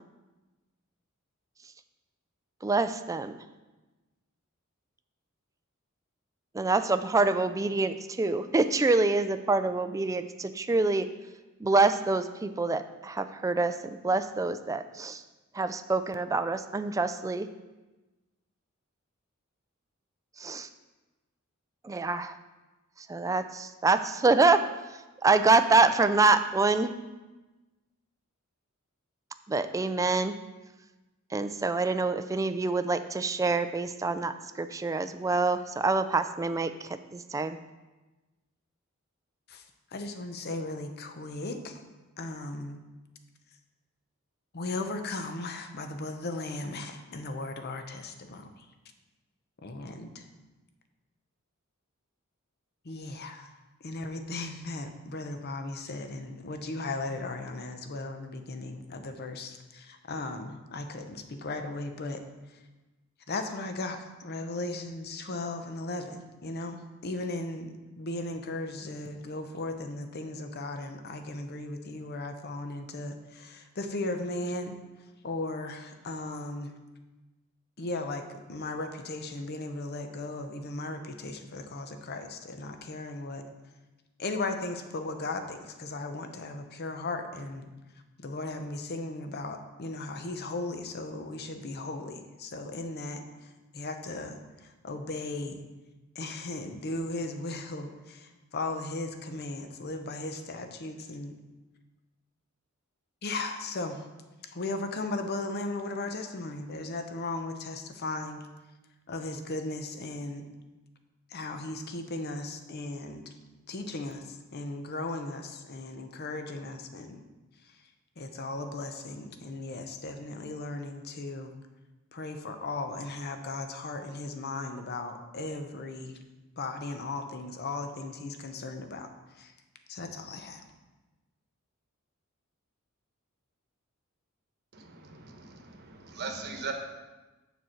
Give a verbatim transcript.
Bless them. And that's a part of obedience too. It truly is a part of obedience to truly bless those people that have hurt us and bless those that have spoken about us unjustly. Yeah. So that's, that's, I got that from that one. But amen. And so I don't know if any of you would like to share based on that scripture as well. So I will pass my mic at this time. I just want to say really quick, um, we overcome by the blood of the Lamb and the word of our testimony. And yeah, and everything that Brother Bobby said and what you highlighted, Ariana, as well in the beginning of the verse. Um, I couldn't speak right away, but that's what I got. Revelations twelve and eleven, you know, even in being encouraged to go forth in the things of God. And I can agree with you where I've fallen into the fear of man or, um, yeah, like my reputation, being able to let go of even my reputation for the cause of Christ and not caring what anybody thinks but what God thinks, because I want to have a pure heart. And the Lord had me singing about, you know, how he's holy, so we should be holy. So in that, we have to obey and do his will, follow his commands, live by his statutes. And yeah, so we overcome by the blood of the Lamb and the word of our testimony. There's nothing wrong with testifying of his goodness and how he's keeping us and teaching us and growing us and encouraging us. And it's all a blessing. And yes, definitely learning to pray for all and have God's heart and his mind about everybody and all things, all the things he's concerned about. So that's all I had. Blessings.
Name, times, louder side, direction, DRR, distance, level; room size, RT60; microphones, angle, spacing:
voice 1, 2.6-3.3 6.5-11.1 11.6-15.2 15.5-17.5 20.4-20.7 21.8-22.4 23.1-24.6 25.2-26.9 29.5-30.3 31.3-37.6, right 3 dB, 15° right, 10 dB, 0.3 m, -26 dB
voice 2, 39.9-41.8 42.2-42.8 44.5-48.7 49.6-50.3 52.8-53.5 53.8-62.2 62.5-62.6 63.3-74.8 75.2-76.7 77.8-83.4 84.2-87.7 88.2-95.6 96.1-101.3 103.2-104.0 104.4-108.4 109.1-110.5 111.3-113.2 113.7-117.2 117.6-117.8 118.2-121.5 122.1-126.2 126.6-129.1 129.4-129.5 129.9-130.6, left 2 dB, 50° left, 7 dB, 0.7 m, -37 dB
voice 3, 134.7-136.7, right 4 dB, 50° right, 4 dB, 1.0 m, -39 dB
6.9 x 4.4 x 6.3 m, 1.1 s
head